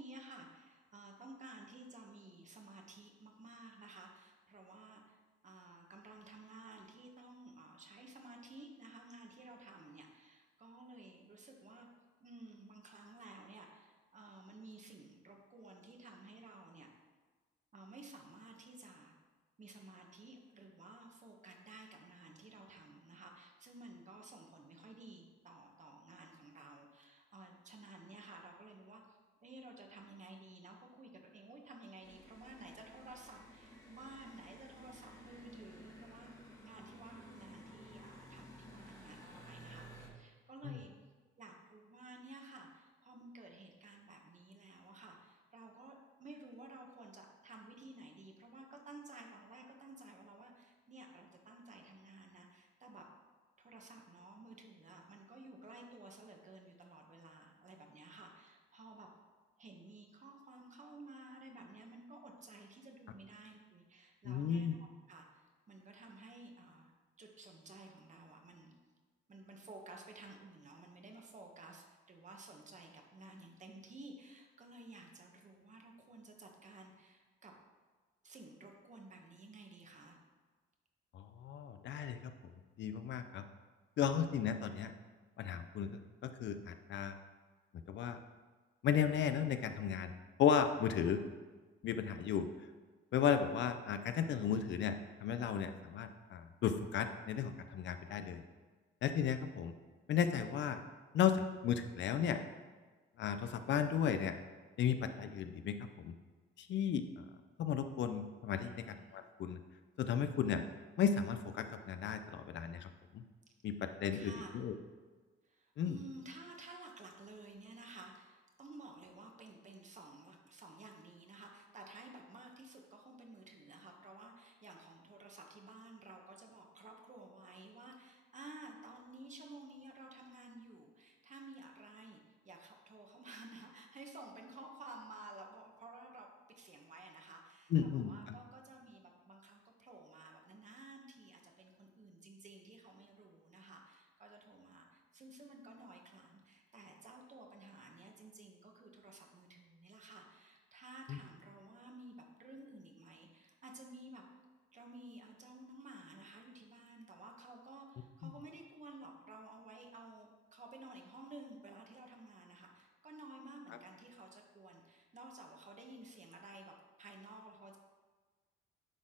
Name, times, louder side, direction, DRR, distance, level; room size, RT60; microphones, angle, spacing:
voice 1, 0.0-11.9 12.2-16.9 17.7-19.2 19.6-36.3 36.6-40.9 41.4-53.1 53.6-59.1 59.6-64.8 65.1-66.9 67.2-68.7 69.3-77.5 78.2-80.2 108.6-109.1 114.1-114.6 115.4-136.3 136.6-154.2 154.7-167.8, right 2 dB, 35° right, 2 dB, 1.3 m, -54 dB
sound 1, 32.0-40.1, equal, 20° left, 1.5 m, -56 dB
voice 2, 64.2-64.8 81.1-82.3 82.8-83.4 84.0-84.9 85.4-87.2 87.9-88.2 88.8-90.1 90.4-91.2 91.8-92.5 93.1-95.0 95.2-98.4 99.0-99.7 100.1-100.8 101.1-102.4 103.2-104.3 104.8-106.1 106.6-107.2 107.6-109.6 110.0-110.6 111.0-113.2 113.6-114.7 115.8-116.0 137.7-138.4 151.1-151.2 158.2-158.3, left 8 dB, 65° left, 9 dB, 0.5 m, -34 dB
10.0 x 4.1 x 3.8 m, 1.3 s
cardioid pair, 90°, 20 cm